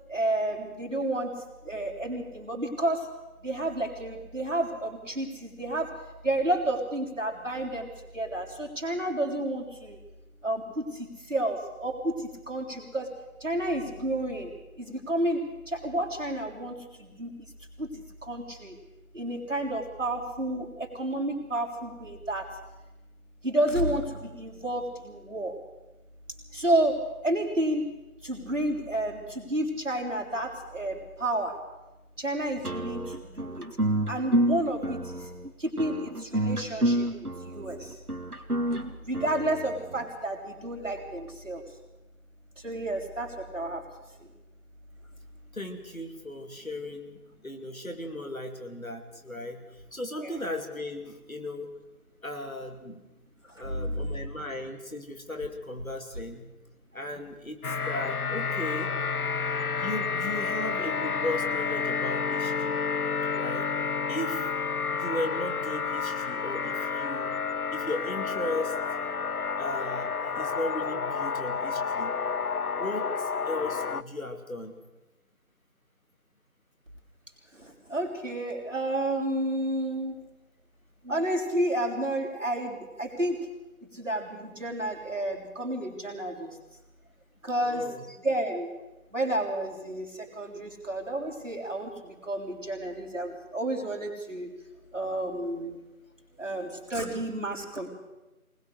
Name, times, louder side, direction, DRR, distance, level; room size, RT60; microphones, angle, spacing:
voice 1, 0.1-1.3 1.6-3.1 3.4-5.9 6.2-7.9 8.1-10.0 10.4-13.1 13.4-17.3 17.8-18.8 19.1-22.6 23.4-25.6 26.5-27.9 28.2-31.6 32.2-33.7 34.1-35.3 35.6-37.1 37.4-38.0 39.0-41.6 42.6-43.9 44.2-44.3 50.2-50.4 53.4-54.2 77.5-80.3 81.0-83.5 83.8-86.6 87.4-87.9 88.2-88.7 89.1-94.5 94.9-95.8 96.4-97.9, right 1 dB, 55° right, 0 dB, 3.7 m, -31 dB
sound 1, 32.6-40.1, right 1 dB, 85° right, 2.2 m, -29 dB
voice 2, 45.5-49.6 49.9-51.7 52.2-53.0 53.6-56.5 56.9-58.9 59.8-62.8 63.3-63.7 64.1-64.5 64.9-67.3 67.7-68.7 69.6-72.1 72.8-74.7 87.6-88.2, left 1 dB, 65° left, 4 dB, 2.9 m, -36 dB
sound 2, 57.6-74.0, left 5 dB, 85° left, 0.7 m, -30 dB
22.0 x 19.5 x 6.6 m, 1.1 s
figure-of-eight pair, 175°, 44 cm